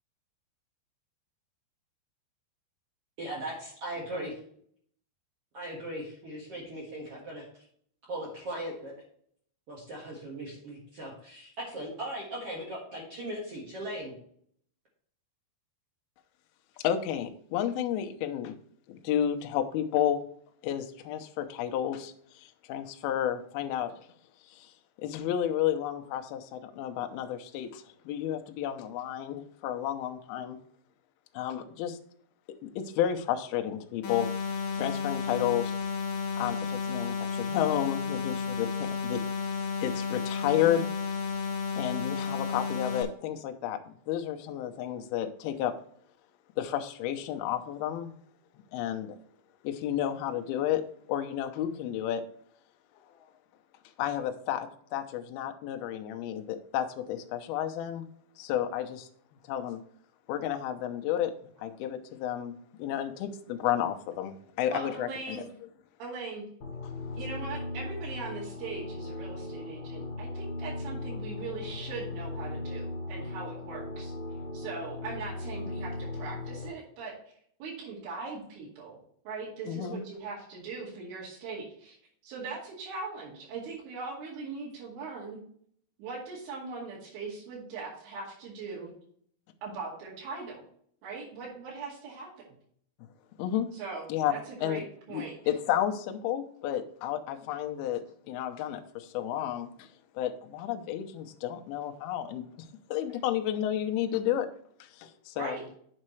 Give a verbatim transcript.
Yeah, that's, I agree. I agree. You're just making me think I've got to call a client that lost her husband recently. So, excellent. All right, okay, we've got like two minutes each. Elaine. Okay, one thing that you can do to help people is transfer titles, transfer, find out. It's a really, really long process. I don't know about in other states, but you have to be on the line for a long, long time. Um, just, it's very frustrating to people, transferring titles, um, if it's a manufactured home, making sure that it's retired and you have a copy of it, things like that. Those are some of the things that take up the frustration off of them. And if you know how to do it, or you know who can do it, I have a Th Thatcher's notary near me that that's what they specialize in. So I just tell them, we're going to have them do it. I give it to them, you know, and it takes the brunt off of them. I, I would recommend it. Elaine, you know what? Everybody on this stage is a real estate agent. I think that's something we really should know how to do and how it works. So I'm not saying we have to practice it, but we can guide people, right? This mm-hmm. is what you have to do for your state. So that's a challenge. I think we all really need to learn, what does someone that's faced with death have to do about their title, right? What what has to happen? Mm-hmm. So yeah, that's a great and point. It sounds simple, but I, I find that, you know, I've done it for so long, but a lot of agents don't know how, and they don't even know you need to do it. So. Right.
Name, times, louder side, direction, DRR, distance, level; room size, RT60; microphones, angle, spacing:
voice 1, 3.2-4.3 5.5-7.4 8.1-8.9 9.7-14.1, right 1 dB, 70° right, -4 dB, 1.4 m, -38 dB
voice 2, 16.8-18.5 18.9-20.2 20.6-23.9 24.5-24.7 25.0-30.6 31.3-32.0 32.6-35.7 36.4-39.2 39.8-40.9 41.8-45.7 46.6-48.1 48.7-49.2 49.6-50.8 51.1-52.2 54.0-58.1 58.4-59.1 59.5-59.8 60.3-61.3 61.6-65.4 79.7-80.0 93.4-93.7 94.1-94.3 94.6-94.8 95.1-99.9 100.2-102.5 102.9-104.5 104.8-105.6, left 10 dB, 90° left, 7 dB, 2.1 m, -31 dB
sound 1, 34.0-43.0, left 5 dB, 70° left, 1.8 m, -32 dB
voice 3, 64.7-65.5 66.0-66.4 67.2-74.1 74.5-77.1 77.6-79.0 79.3-82.0 82.2-85.4 86.0-88.9 89.6-90.6 91.0-92.3 93.7-95.3 105.4-105.6, right 4 dB, 85° right, -7 dB, 4.7 m, -40 dB
sound 2, 66.6-76.7, left 2 dB, 50° left, 2.1 m, -38 dB
8.6 x 6.5 x 3.2 m, 0.63 s
omnidirectional pair, 5.5 m